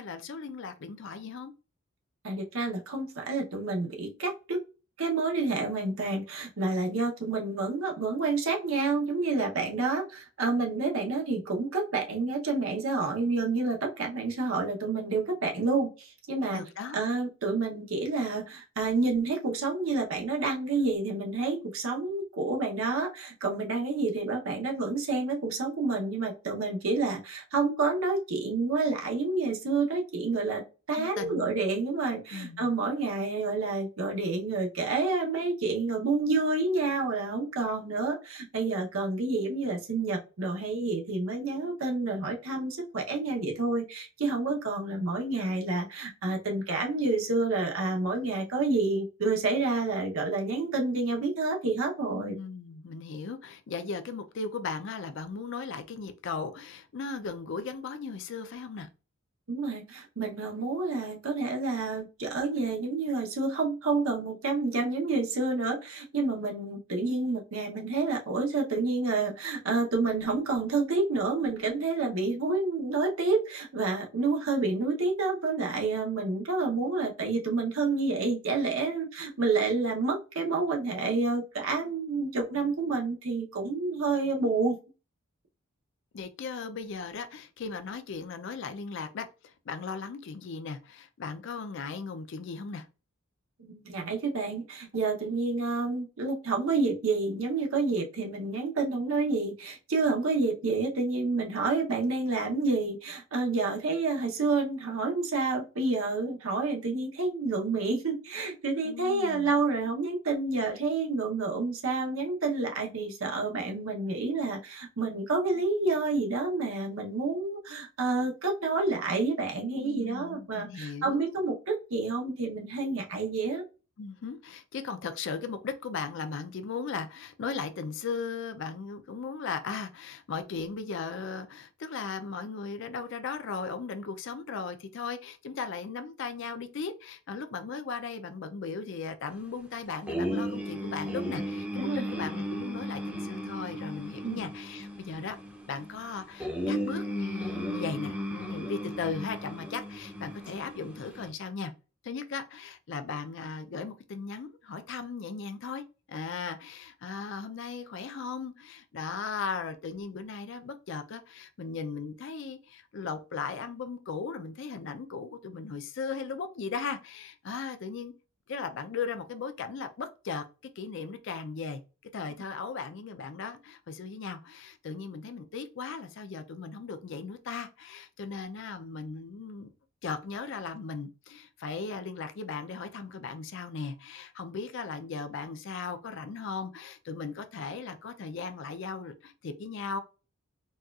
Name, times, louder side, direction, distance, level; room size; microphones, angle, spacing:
voice 1, 0.0-1.5 16.5-17.0 30.9-31.6 32.3-32.7 52.1-58.9 86.1-92.9 108.8-109.6 119.7-121.3 124.0-145.4 145.7-151.7 152.0-155.8 156.1-168.1 168.5-170.4 170.8-171.8 172.1-179.7 180.0-190.0, left 5 dB, 60° left, 0.4 m, -37 dB
voice 2, 2.2-4.6 5.0-16.6 16.9-30.6 30.9-52.4 59.5-84.8 93.6-123.6 141.8-142.1 144.2-144.4, right 3 dB, 85° right, 0.8 m, -29 dB
sound 1, 140.1-151.3, equal, 5° right, 0.5 m, -35 dB
4.1 x 2.3 x 2.3 m
head